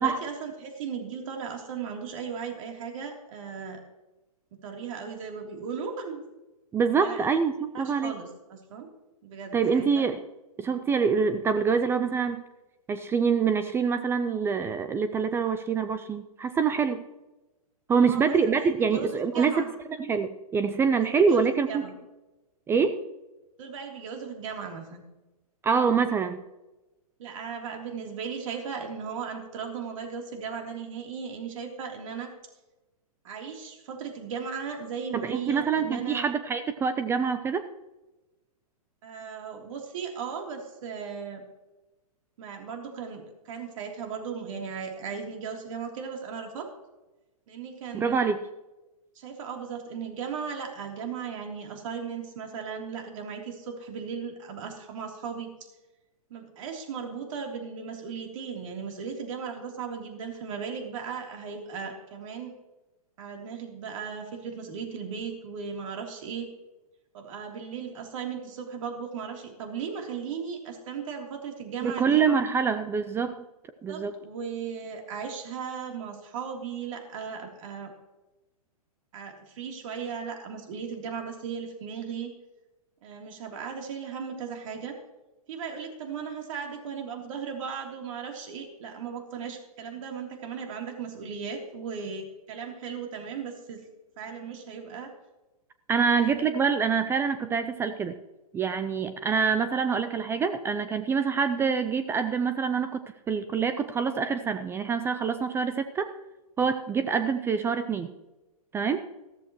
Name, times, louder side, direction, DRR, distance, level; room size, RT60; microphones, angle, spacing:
voice 1, 0.0-3.8 4.6-6.2 7.0-7.3 7.7-8.9 9.2-10.1 18.1-19.1 19.3-19.7 21.0-21.4 21.7-21.9 23.6-25.0 27.2-32.3 33.2-36.3 39.0-41.4 42.4-46.7 47.5-48.2 49.1-55.5 56.3-62.5 63.2-66.5 67.1-72.2 73.9-77.9 79.1-82.3 83.0-84.9 85.5-93.8 94.2-95.1 96.2-96.3, right 6 dB, 55° right, 2 dB, 3.4 m, -37 dB
voice 2, 6.7-8.1 9.5-10.2 10.6-12.4 12.9-17.0 17.9-19.6 20.0-21.9 22.7-23.0 25.6-26.4 35.2-37.6 47.9-48.4 71.8-73.3 73.8-74.1 95.9-98.2 98.5-106.1 106.6-108.1 108.7-109.0, right 6 dB, 10° right, 11 dB, 0.4 m, -25 dB
15.0 x 13.5 x 3.1 m, 1.0 s
hypercardioid pair, 130°, 20 cm